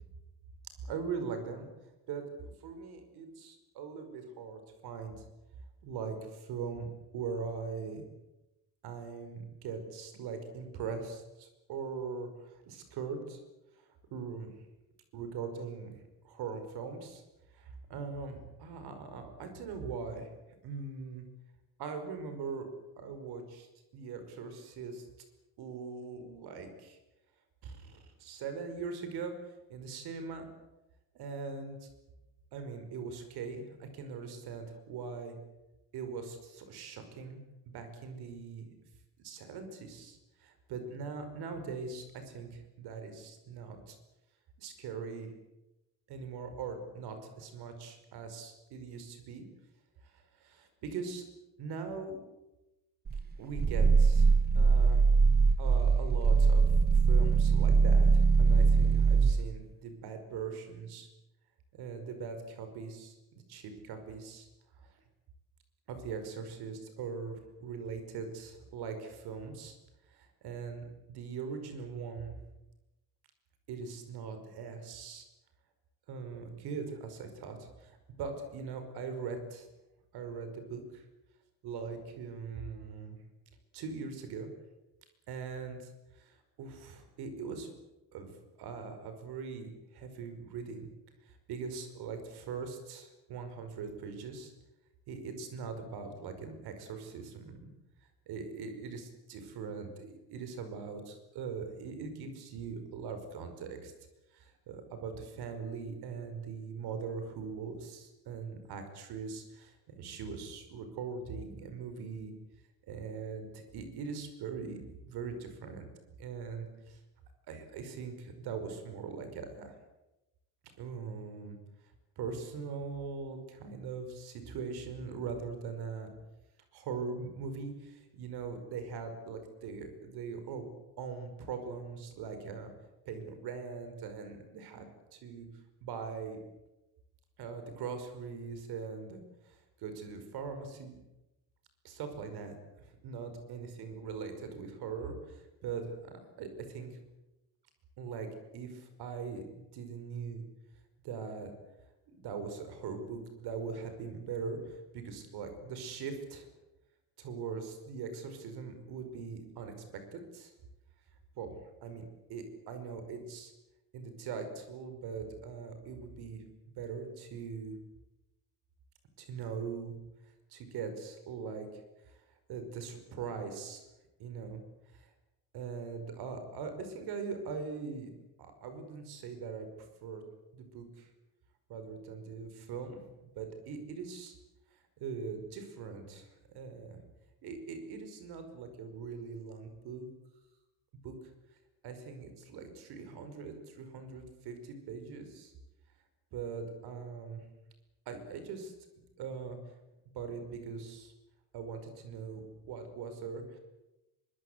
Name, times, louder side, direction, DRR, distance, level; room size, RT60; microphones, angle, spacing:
voice 1, 0.8-1.7 2.1-5.2 5.8-8.0 8.8-13.4 13.8-14.5 15.1-15.9 16.2-17.2 17.5-20.3 20.6-21.3 21.8-22.7 23.0-23.7 23.9-25.1 25.6-27.0 27.6-30.5 31.1-31.9 32.5-35.4 35.9-38.6 39.2-44.0 44.6-45.3 46.1-49.5 50.0-51.2 51.6-52.2 53.4-55.0 55.6-56.6 56.9-61.1 61.7-64.5 64.8-64.9 65.9-69.8 70.1-72.3 73.7-75.3 76.1-79.7 80.1-81.1 81.6-83.2 83.7-84.5 85.3-87.7 88.1-90.9 91.2-94.5 95.1-97.7 98.3-103.9 104.3-112.3 112.9-115.9 116.2-117.0 117.5-119.8 120.8-121.6 122.2-126.1 126.7-130.7 131.0-132.7 133.1-135.5 135.8-136.4 137.4-141.0 141.8-147.0 148.0-148.3 148.5-149.4 149.7-150.4 151.0-151.5 152.1-156.5 157.2-160.5 161.4-162.0 162.3-163.5 163.9-166.4 166.8-167.8 169.2-169.9 170.2-171.7 172.1-172.2 172.5-173.8 174.2-174.6 174.9-175.1 175.5-178.1 178.4-180.2 180.5-181.1 181.7-184.4 185.0-186.3 186.5-187.0 187.4-190.1 191.0-191.1 191.8-195.5 196.3-197.4 198.1-198.7 199.2-199.6 200.1-201.1 201.5-203.6, right 5 dB, 80° right, 8 dB, 5.4 m, -41 dB
Growling, 53.1-59.4, right 5 dB, 25° right, 0.9 m, -23 dB
24.5 x 24.0 x 8.2 m, 0.98 s
cardioid pair, 175°, 38 cm